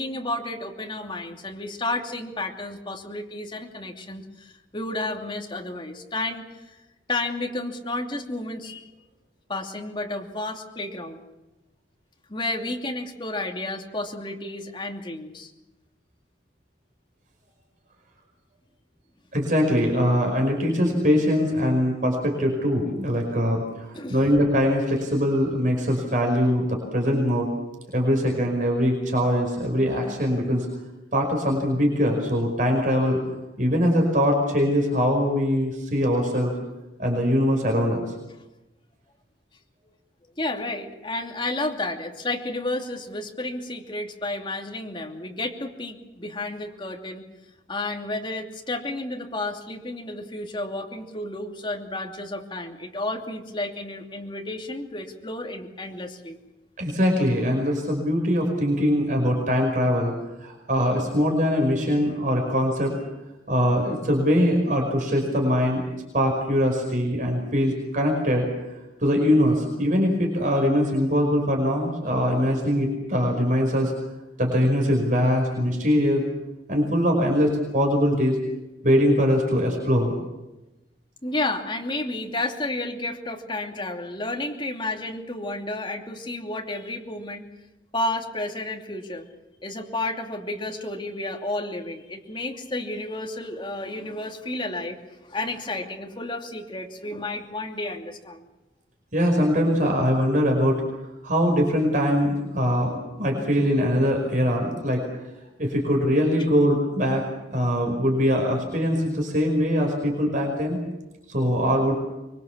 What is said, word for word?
about it open our minds and we start seeing patterns, possibilities, and connections we would have missed otherwise. Time, time becomes not just moments passing, but a vast playground where we can explore ideas, possibilities, and dreams. Exactly, uh, and it teaches patience and perspective too. Like uh, knowing the time is flexible makes us value the present more. Every second, every choice, every action becomes part of something bigger. So time travel, even as a thought, changes how we see ourselves and the universe around us. Yeah, right. And I love that. It's like universe is whispering secrets by imagining them. We get to peek behind the curtain, and whether it's stepping into the past, leaping into the future, walking through loops and branches of time, it all feels like an in- invitation to explore in- endlessly. Exactly, and that's the beauty of thinking about time travel. Uh, it's more than a mission or a concept. Uh, it's a way uh, to stretch the mind, spark curiosity, and feel connected to the universe. Even if it uh, remains impossible for now, uh, imagining it uh, reminds us that the universe is vast, mysterious, and full of endless possibilities waiting for us to explore. Yeah, and maybe that's the real gift of time travel learning to imagine, to wonder, and to see what every moment, past, present, and future, is a part of a bigger story we are all living. It makes the universal uh, universe feel alive and exciting, and full of secrets we might one day understand. Yeah, sometimes I I wonder about how different time uh, might feel in another era. Like, if we could really go back, uh, would we uh, experience it the same way as people back then? So, or would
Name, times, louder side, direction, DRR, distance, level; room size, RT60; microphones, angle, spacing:
voice 1, 0.0-6.8 7.1-8.9 9.5-11.2 12.3-15.5 23.9-24.2 40.4-47.2 47.7-56.4 81.2-87.5 87.9-89.3 89.6-95.0 95.2-98.5, left 2 dB, 30° left, 2 dB, 2.8 m, -31 dB
voice 2, 19.3-27.5 27.9-30.7 31.1-33.2 33.6-36.5 37.0-38.0 56.8-60.1 60.4-62.9 63.5-65.8 66.1-68.5 69.0-73.9 74.4-76.2 76.7-78.4 78.8-80.1 99.1-100.8 101.2-105.0 105.6-107.2 107.5-110.8 111.3-111.9, equal, 50° right, 1 dB, 5.3 m, -22 dB
24.5 x 23.0 x 7.2 m, 1.0 s
head